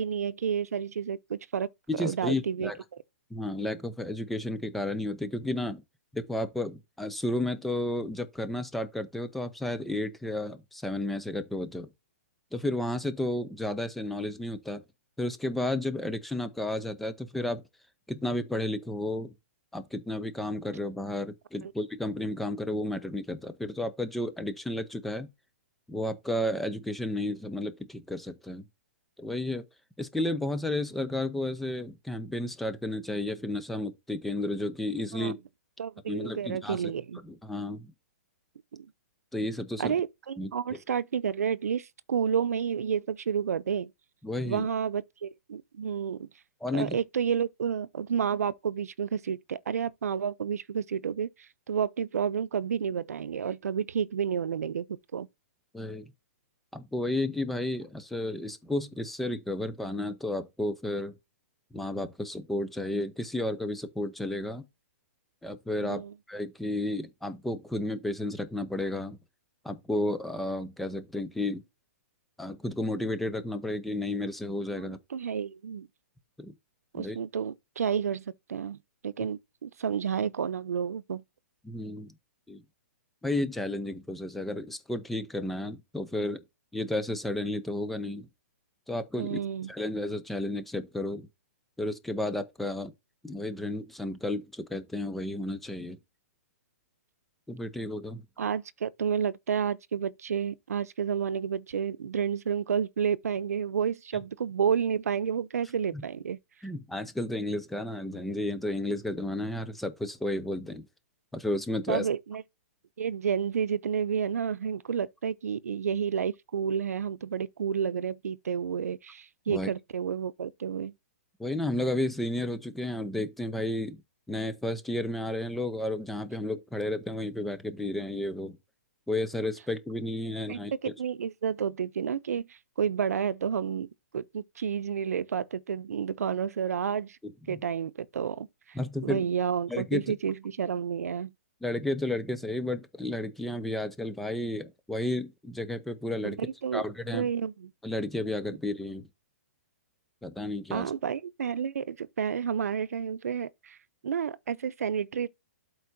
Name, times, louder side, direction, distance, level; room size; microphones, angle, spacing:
voice 1, 0.0-1.7 2.0-2.7 21.6-21.7 35.1-35.3 35.8-37.2 38.7-38.9 39.8-43.9 44.4-46.3 46.7-55.3 65.8-66.1 74.8-75.9 76.9-78.8 79.0-81.2 89.2-89.7 98.4-106.4 111.9-112.4 113.0-120.9 130.5-137.2 137.5-141.3 146.2-146.8 147.1-147.7 150.7-153.8 154.0-155.3, right 7 dB, 80° right, 0.7 m, -30 dB
voice 2, 1.9-2.8 3.3-5.8 6.1-11.9 12.5-14.8 15.2-17.6 18.1-19.3 19.7-25.3 25.9-28.6 29.2-29.6 30.0-35.4 36.1-36.9 37.2-37.9 39.3-39.9 40.4-40.5 44.2-44.7 46.6-47.0 55.7-56.1 56.7-61.1 61.7-64.6 65.4-69.2 69.6-71.6 72.4-75.0 76.4-76.5 77.0-77.2 81.6-82.1 82.5-82.6 83.2-86.4 86.7-88.3 88.9-89.4 89.7-91.3 91.8-92.9 93.2-96.0 97.5-98.2 105.9-106.0 106.6-110.9 111.3-112.1 119.5-119.7 121.4-124.0 124.3-128.6 129.1-130.7 137.5-137.6 138.7-139.2 139.7-140.1 141.6-146.4 146.7-147.3 147.8-149.1 150.2-150.9, left 1 dB, ahead, 0.4 m, -32 dB
12.0 x 4.6 x 2.7 m
hypercardioid pair, 175°, 8 cm